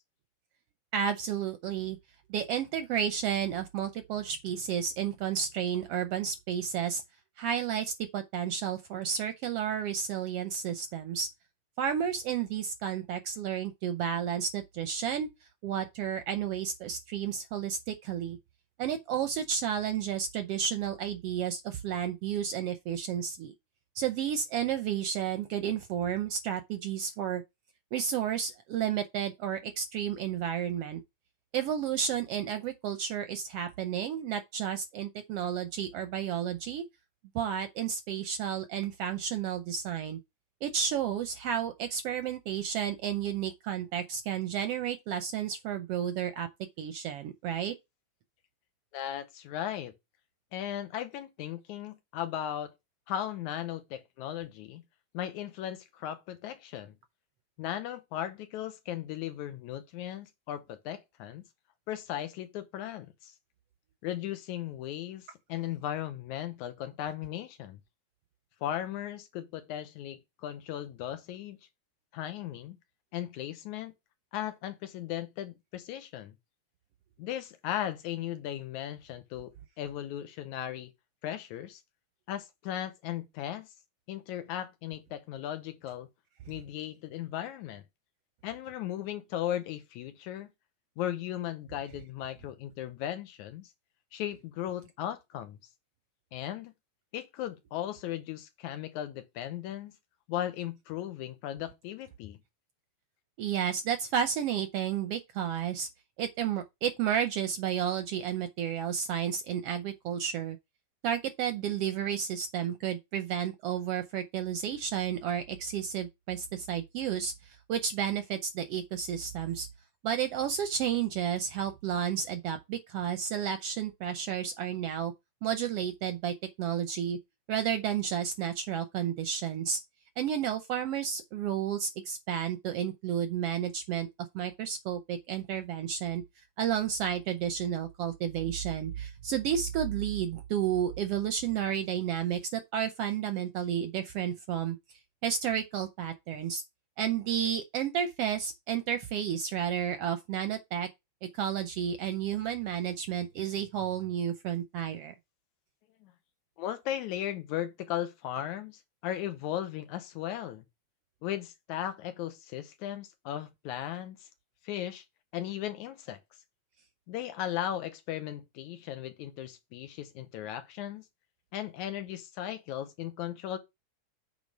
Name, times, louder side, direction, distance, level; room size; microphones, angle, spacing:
voice 1, 0.9-2.0 2.3-7.0 7.4-11.3 11.8-15.3 15.6-18.4 18.8-23.5 24.0-27.4 27.9-31.0 31.5-36.8 37.3-40.2 40.6-46.5 46.8-47.7 103.4-105.9 106.2-110.6 111.0-119.7 120.0-125.1 125.4-127.2 127.5-129.8 130.2-134.1 134.3-136.2 136.6-144.8 145.2-146.6 147.0-150.9 151.2-155.1, right 9 dB, 75° right, 1.4 m, -32 dB
voice 2, 48.9-49.9 50.5-52.7 53.1-54.8 55.1-57.0 57.6-61.4 61.9-63.3 64.0-67.8 68.6-71.6 72.1-72.8 73.1-73.9 74.3-76.3 77.2-79.5 79.8-80.9 81.2-81.8 82.3-83.7 84.1-86.1 86.5-87.8 88.4-90.5 91.0-93.7 94.1-95.6 96.3-96.7 97.1-100.0 100.3-102.4 156.0-156.1 156.6-160.6 161.2-164.3 164.6-165.0 165.3-166.2 167.1-171.0 171.5-173.6, left 11 dB, 85° left, 2.3 m, -37 dB
8.6 x 3.5 x 5.2 m
omnidirectional pair, 3.4 m